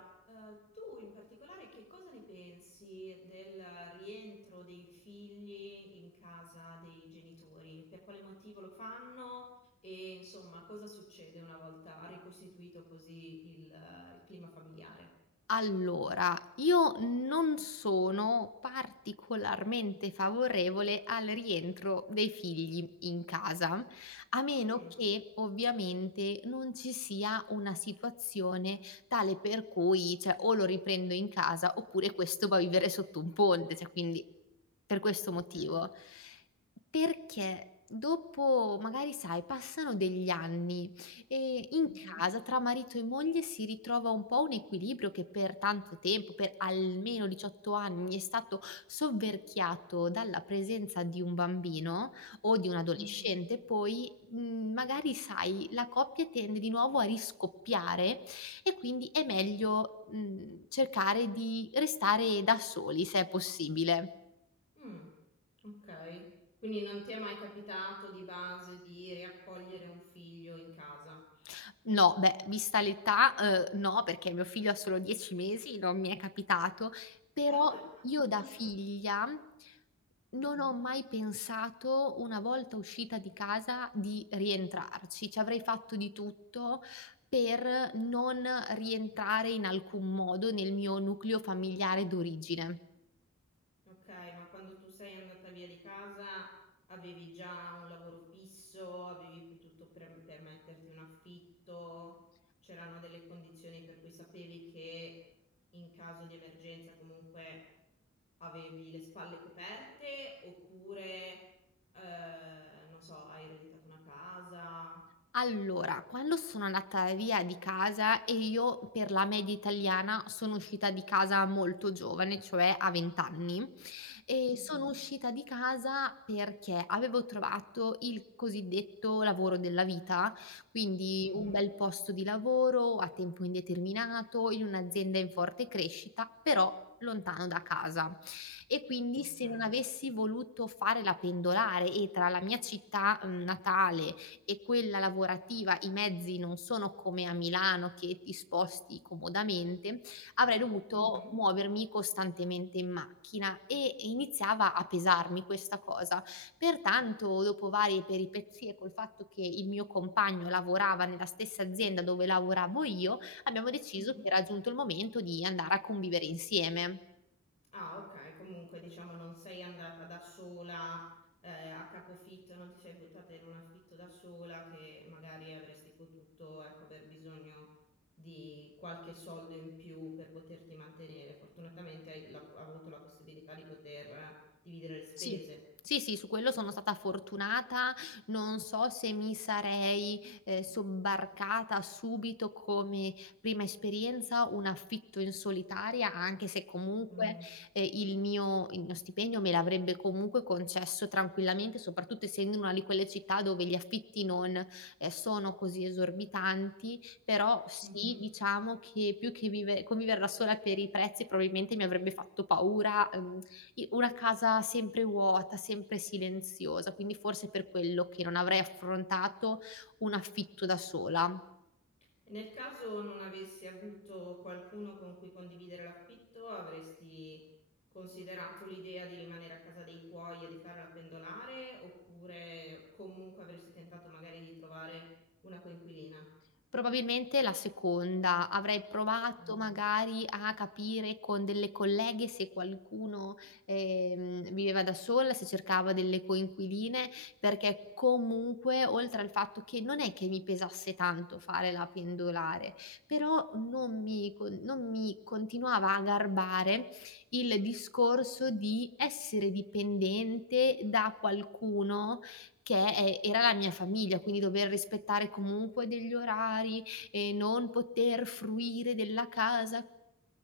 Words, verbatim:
Uh, tu in particolare che cosa ne pensi del rientro dei figli in casa dei genitori? Per quale motivo lo fanno e insomma cosa succede una volta ricostituito così il, il clima familiare? Allora, io non sono particolarmente favorevole al rientro dei figli in casa, a meno Sì, che ovviamente non ci sia una situazione tale per cui, cioè, o lo riprendo in casa oppure questo va a vivere sotto un ponte, cioè quindi per questo motivo. Perché dopo magari sai, passano degli anni e in mhm, casa tra marito e moglie si ritrova un po' un equilibrio che per tanto tempo, per almeno diciotto anni, è stato sovverchiato dalla presenza di un bambino o di un mhm, adolescente, poi, mhmm, magari sai, la coppia tende di nuovo a riscoppiare e quindi è meglio, mhmm, cercare di restare da soli se è possibile. mm, ok. Quindi non ti è mai capitato di base di riaccogliere un figlio in casa? No, beh, vista l'età, uhm, no, perché mio figlio ha solo dieci mesi, non mi è capitato, però io da figlia non ho Mhm, mai pensato, una volta uscita di casa, di rientrarci. Ci avrei fatto di tutto per non rientrare in alcun modo nel mio nucleo familiare d'origine. ok, ma quando tu sei andata via di casa avevi già un lavoro fisso, avevi potuto per- permetterti un affitto, c'erano delle condizioni per cui sapevi che in caso di emergenza comunque avevi le spalle coperte oppure, eh, non so, hai ereditato una casa? Allora, quando sono andata via di casa e io per la media italiana sono uscita di casa molto giovane, cioè a venti anni, e sono Mhm, uscita di casa perché avevo trovato il cosiddetto lavoro della vita, quindi un bel mhm, posto di lavoro a tempo indeterminato in un'azienda in forte crescita, però lontano da casa. E quindi ok. se non avessi voluto fare la pendolare e tra la mia città, mhmm, natale e quella lavorativa i mezzi non sono come a Milano che ti sposti comodamente, avrei dovuto Mhm, muovermi costantemente in macchina e iniziava a pesarmi questa cosa. Pertanto, dopo varie peripezie col fatto che il mio compagno lavorava nella stessa azienda dove lavoravo io, abbiamo deciso che era mhm. giunto il momento di andare a convivere insieme. Ah, ok, comunque diciamo non sei andata da sola eh, a capofitto, non ti sei buttata in un affitto da sola che magari avresti potuto, ecco, aver bisogno di qualche soldo in più per poterti mantenere. Fortunatamente hai la- avuto la possibilità di poter eh, dividere le Sì, spese. sì, sì, su quello sono stata fortunata. Non so se mi sarei, ehm, sobbarcata subito come prima esperienza un affitto in solitaria, anche se comunque, Mm, ehm, il mio il mio stipendio me l'avrebbe comunque concesso tranquillamente, soprattutto essendo in una di quelle città dove gli affitti non, ehm, sono così esorbitanti, però sì, mhm. diciamo che più che vive convivere da sola per i prezzi probabilmente mi avrebbe fatto paura, uhm i una casa sempre vuota, sempre silenziosa, quindi forse per quello che non avrei affrontato un affitto da sola. E nel caso non avessi avuto qualcuno con cui condividere l'affitto, avresti considerato l'idea di rimanere a casa dei tuoi e di fare la pendolare, oppure comunque avresti tentato magari di trovare una coinquilina? Probabilmente la seconda. Avrei provato Mhm, magari a capire con delle colleghe se qualcuno, ehm, viveva da sola, se cercava delle coinquiline, perché comunque oltre al fatto che non è che mi pesasse tanto fare la pendolare, però non mi con non mi continuava a garbare il discorso di essere dipendente da qualcuno che è era la mia famiglia, quindi dover rispettare comunque degli orari e non poter fruire della casa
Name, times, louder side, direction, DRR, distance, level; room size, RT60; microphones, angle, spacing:
voice 1, 0.0-9.4 9.8-15.1 24.6-24.9 35.5-35.8 41.9-42.2 52.9-53.3 64.8-65.1 65.6-66.2 66.6-71.2 77.5-77.8 78.4-78.5 80.4-80.7 93.9-96.5 96.9-101.4 101.7-102.1 102.6-105.1 105.7-107.6 108.4-111.4 111.9-115.0 124.5-125.0 131.2-131.6 139.2-139.7 150.9-151.3 163.9-164.3 167.7-171.0 171.4-177.7 178.2-184.3 184.6-185.6 197.1-197.5 207.8-208.2 222.3-227.4 227.9-235.1 235.4-236.3 239.4-239.7, left 1 dB, 30° left, 3 dB, 5.3 m, -48 dB
voice 2, 15.5-34.2 34.9-36.4 36.9-37.6 37.9-64.1 71.5-77.7 78.0-79.7 80.3-92.8 115.3-159.1 159.4-167.0 185.2-185.4 185.9-221.4 236.7-269.9, left 3 dB, 90° left, 13 dB, 1.4 m, -33 dB
26.0 x 21.5 x 9.3 m, 0.84 s
head